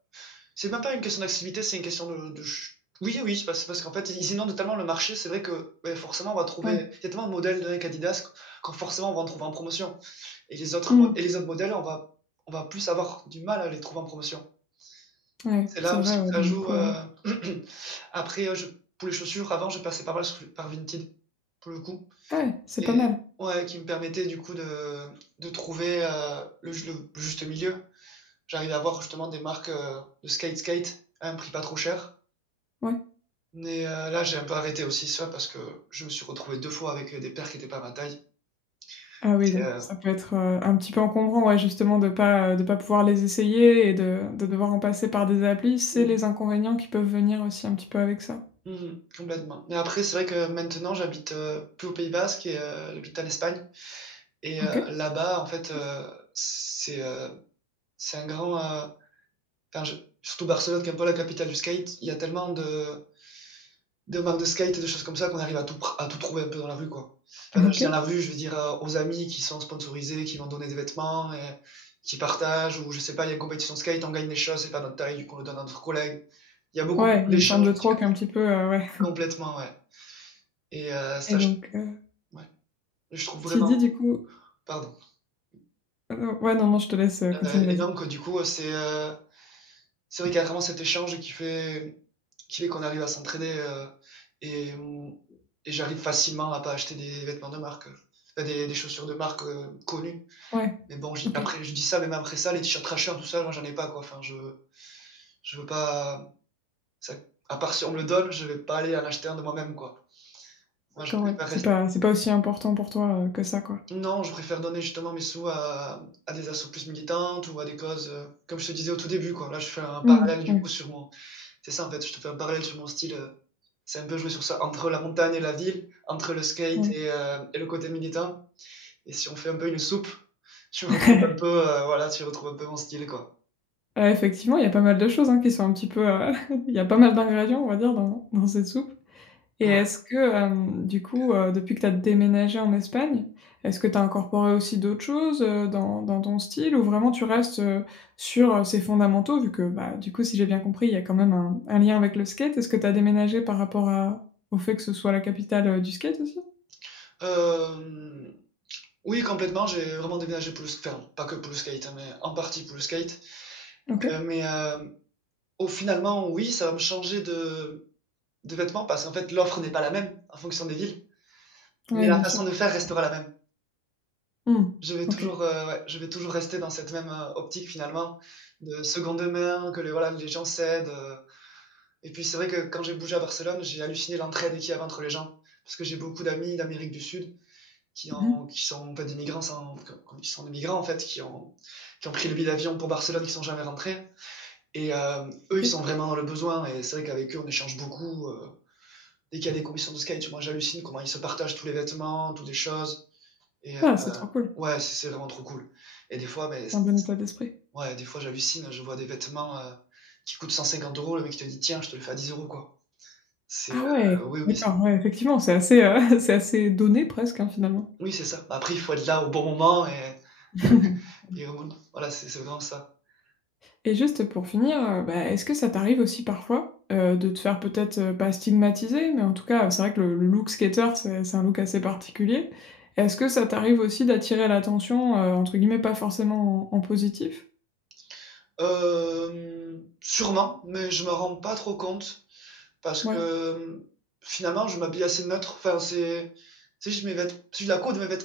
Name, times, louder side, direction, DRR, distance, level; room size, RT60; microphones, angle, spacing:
voice 1, 0.1-2.7 3.0-12.0 12.5-14.4 14.8-15.1 15.7-18.7 19.0-21.0 21.6-22.0 22.2-22.4 22.8-23.1 23.4-30.9 31.2-32.1 33.5-38.1 38.8-39.2 39.5-39.9 45.9-46.1 48.6-57.3 58.0-58.9 59.7-60.0 60.2-63.7 64.1-77.9 79.0-80.4 80.7-81.5 82.3-82.5 83.1-83.9 84.7-84.9 87.3-89.8 90.1-91.9 92.5-95.1 95.6-98.0 98.4-100.6 100.9-106.3 107.0-107.2 107.5-110.6 111.0-111.6 113.9-123.3 123.9-125.8 126.1-130.2 130.5-133.2 139.6-139.8 141.2-141.3 156.8-158.3 158.7-163.8 164.0-164.9 165.6-167.8 168.4-170.9 171.3-171.7 171.9-173.3 174.8-181.7 182.0-198.5 198.8-203.0 203.6-204.2 204.6-207.0 207.7-212.6 213.0-213.1 213.5-214.6 218.0-220.7 221.3-222.8 238.0-243.8 244.2-248.2, right 3 dB, 25° right, 3 dB, 0.7 m, -31 dB
voice 2, 15.4-16.9 22.3-23.2 32.8-33.0 39.2-48.4 54.6-54.8 67.5-67.9 77.0-79.1 81.3-81.9 83.5-84.2 86.1-87.8 100.5-100.7 101.3-101.5 111.1-111.4 111.6-113.8 120.0-120.6 126.8-126.9 130.9-131.3 134.0-138.9 139.1-139.3 139.6-154.2 154.5-156.3 163.9-164.1 171.9-172.3 174.5-174.7 175.1-175.3 188.1-188.4 203.8-204.5 206.7-207.5 213.7-214.2 214.4-217.9 220.5-221.0 221.3-221.4 223.8-237.4 243.0-243.2, left 6 dB, 15° left, 4 dB, 0.3 m, -23 dB
2.5 x 2.5 x 2.6 m, 0.38 s
supercardioid pair, 135°, 0 cm